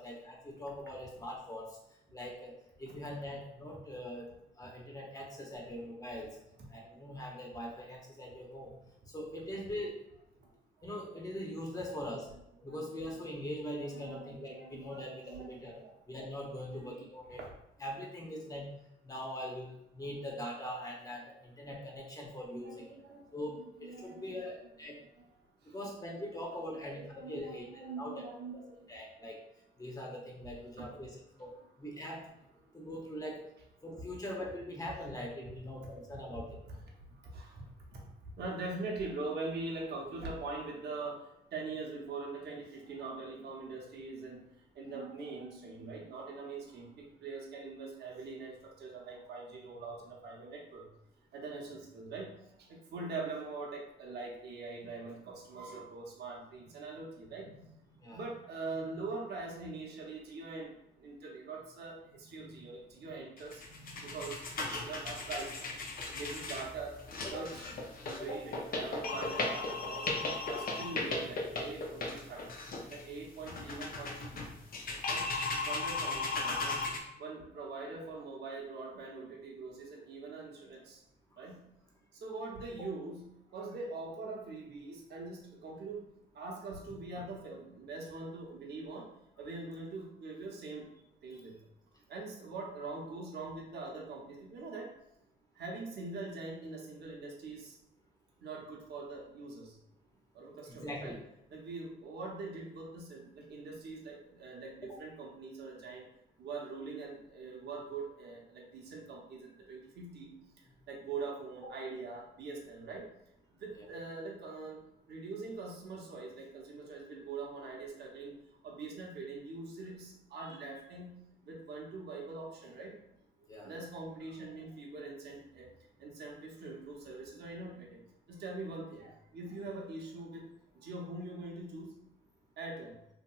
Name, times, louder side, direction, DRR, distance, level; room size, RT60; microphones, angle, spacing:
voice 1, 0.0-1.7 2.1-2.5 2.8-4.3 4.6-6.3 6.7-8.7 9.1-10.0 10.8-12.3 12.6-15.8 16.1-17.4 17.8-18.7 19.0-22.9 23.3-25.0 25.7-28.3 28.5-28.6 28.9-29.4 29.8-31.5 31.8-32.2 32.7-33.4 33.8-36.6 58.0-58.2 67.2-67.4 68.2-68.4 81.4-81.5 100.8-101.2 113.8-113.9 120.4-120.6 123.5-123.7, left 1 dB, 20° left, -1 dB, 0.9 m, -42 dB
voice 2, 11.8-12.2 12.7-12.9 13.9-15.9 16.7-17.5 22.6-23.2 23.5-24.5 26.5-26.6 27.2-28.9 30.8-31.2 31.6-31.7 36.7-36.8 37.3-37.5 37.9-38.0 38.4-41.2 41.5-44.4 44.8-50.8 51.3-52.3 52.9-57.7 58.1-60.7 61.0-65.7 66.1-66.9 67.3-67.7 68.0-70.1 70.5-72.4 72.9-74.5 75.1-76.8 77.2-81.0 81.4-81.6 82.2-86.0 86.3-89.1 89.4-90.9 91.2-91.5 92.1-94.9 95.6-97.7 98.4-99.7 100.3-101.2 101.5-106.0 106.4-110.4 110.9-113.0 113.6-114.8 115.1-118.3 118.6-121.2 121.5-123.0 123.6-125.7 126.0-128.0 128.3-130.4 130.8-131.9 132.6-132.9, right 3 dB, 55° right, -2 dB, 0.8 m, -43 dB
sound 1, 63.4-77.0, left 3 dB, 45° left, 0.6 m, -37 dB
2.9 x 2.8 x 2.3 m, 0.82 s
cardioid pair, 90°, 20 cm